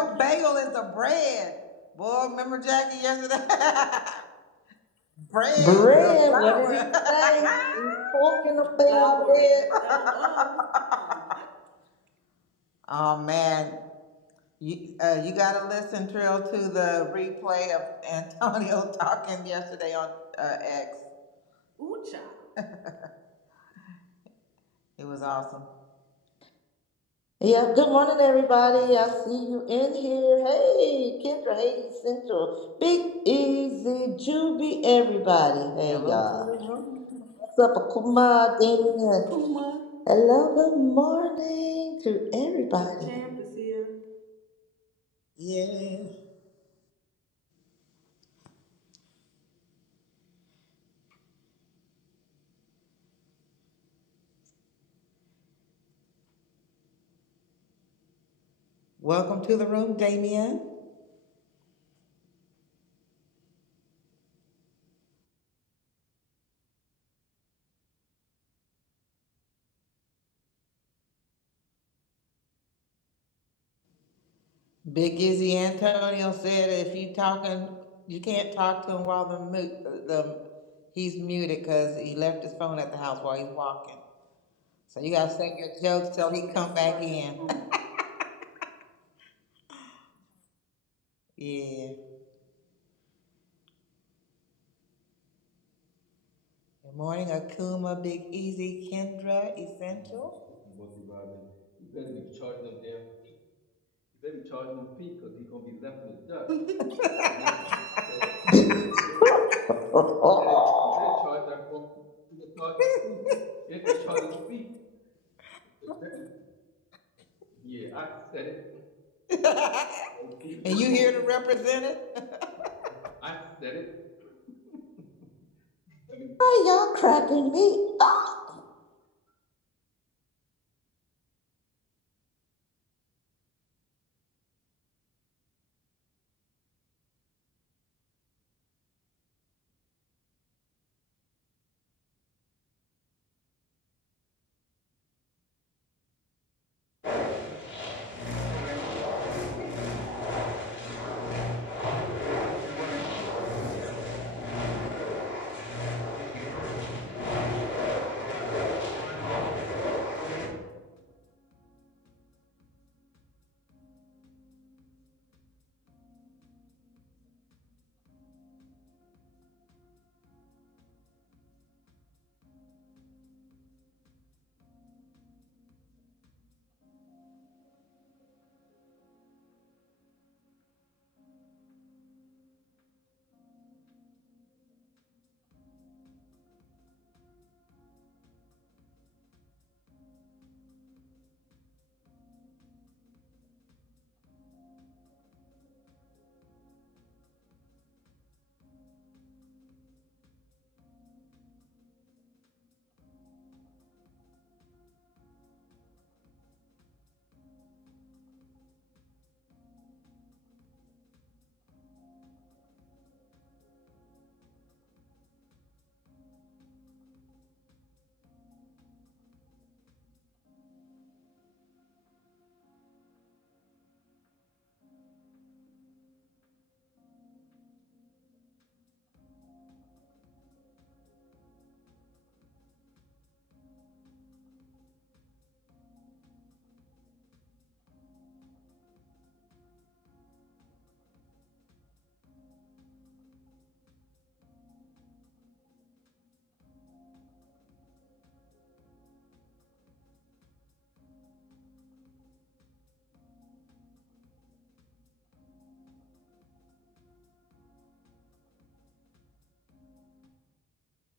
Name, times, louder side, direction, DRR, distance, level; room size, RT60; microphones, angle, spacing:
voice 1, 0.0-1.5 2.0-4.2 5.2-8.4 9.7-10.0 10.4-10.5 10.9-11.1 12.9-13.7 14.6-20.1 20.4-20.9 23.9-24.0 25.0-25.7 35.9-36.2 36.5-37.2 45.4-46.1 59.0-60.6 74.8-77.7 78.1-80.4 81.0-84.0 85.0-87.3 87.9-88.0 89.7-89.9 91.4-91.9 96.8-100.3 107.0-108.0 112.8-113.0 113.3-113.4 113.8-114.2 115.4-115.6 119.3-120.1 120.6-122.2 122.6-122.9, left 7 dB, 80° left, 9 dB, 0.5 m, -27 dB
voice 2, 5.6-7.5 7.8-9.6 27.4-32.5 32.8-36.4 37.6-39.2 40.1-43.1 108.5-108.6 108.9-109.4 109.9-111.3 126.4-128.3, left 3 dB, 20° left, 7 dB, 0.5 m, -21 dB
voice 3, 8.9-11.5 21.8-22.3 39.3-39.8 43.0-44.0 86.3-86.5 86.9-87.0 87.4-87.6 106.5-106.8 107.1-108.9 120.7-121.2, right 6 dB, 90° right, 5 dB, 0.7 m, -35 dB
voice 4, 100.6-101.4 101.8-103.3 104.2-106.5 107.3-107.5 108.1-108.3 109.0-109.2 110.4-111.8 112.3-112.7 113.0-113.2 113.7-114.6 115.8-116.2 117.6-118.6 120.1-121.0 122.9-123.0 123.2-123.9 124.2-124.4 124.7-124.8 125.9-126.3 127.0-127.1 161.0-161.1 161.5-162.2 163.7-164.7 166.0-166.5 166.9-167.0 168.1-168.7 169.3-169.4 169.7-169.9 170.2-170.9 172.4-173.5 174.7-175.2 175.6-175.7 176.8-177.8 178.0-178.3 178.6-179.5 181.2-182.2 183.5-184.0 185.5-186.6 187.1-187.4 187.7-188.3 189.9-190.9 192.2-192.8 193.0-193.2 194.2-195.7 196.2-196.9 198.6-199.7 200.9-201.4 201.8-201.9 203.0-203.7 204.6-204.8 205.2-205.7 207.3-208.6 209.6-210.2 210.5-210.6 211.7-213.0 213.3-214.6 216.1-217.4 218.4-218.9 219.2-219.4 220.4-221.1 222.6-223.2 224.8-225.8 227.0-227.5 229.1-230.2 230.5-230.6 230.9-231.9 232.4-232.5 233.5-234.8 235.8-236.4 236.7-236.8 237.9-238.9 239.5-239.6 240.0-240.7 242.2-243.5 244.5-245.0 245.4-245.5 246.6-249.4 250.0-250.1 251.0-252.0 253.3-253.9 254.1-254.3 255.3-256.2 257.0-257.1 257.5-258.1 259.7-260.3, left 1 dB, 60° left, 1 dB, 1.4 m, -46 dB
sound 1, 147.0-160.5, left 1 dB, 40° left, 1.5 m, -32 dB
7.6 x 4.6 x 3.3 m, 1.3 s
cardioid pair, 90°, 31 cm